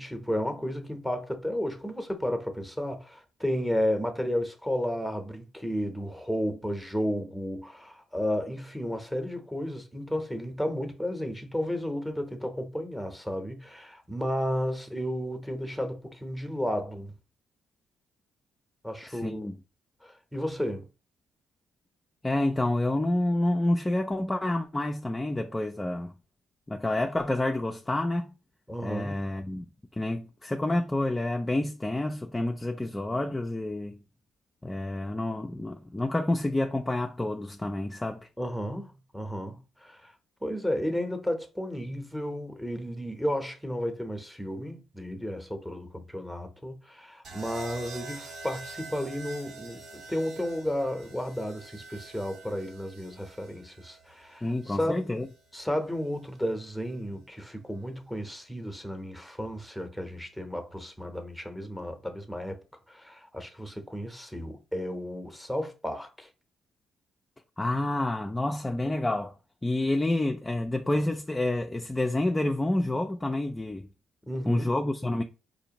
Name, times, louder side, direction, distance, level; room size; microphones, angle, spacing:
voice 1, 0.0-17.1 18.8-19.4 20.0-20.8 28.7-29.3 38.4-40.1 40.4-55.1 55.5-62.6 62.9-66.3 74.3-74.7, equal, ahead, 0.8 m, -33 dB
voice 2, 19.1-19.5 22.2-26.1 26.7-28.3 28.8-29.6 29.9-34.0 34.6-38.3 54.4-55.3 67.6-69.3 69.6-73.9 74.5-75.2, left 1 dB, 15° left, 0.4 m, -28 dB
sound 1, 47.2-55.4 56.6-57.0, right 4 dB, 70° right, 1.5 m, -46 dB
4.3 x 2.5 x 2.9 m
cardioid pair, 90°, 0 cm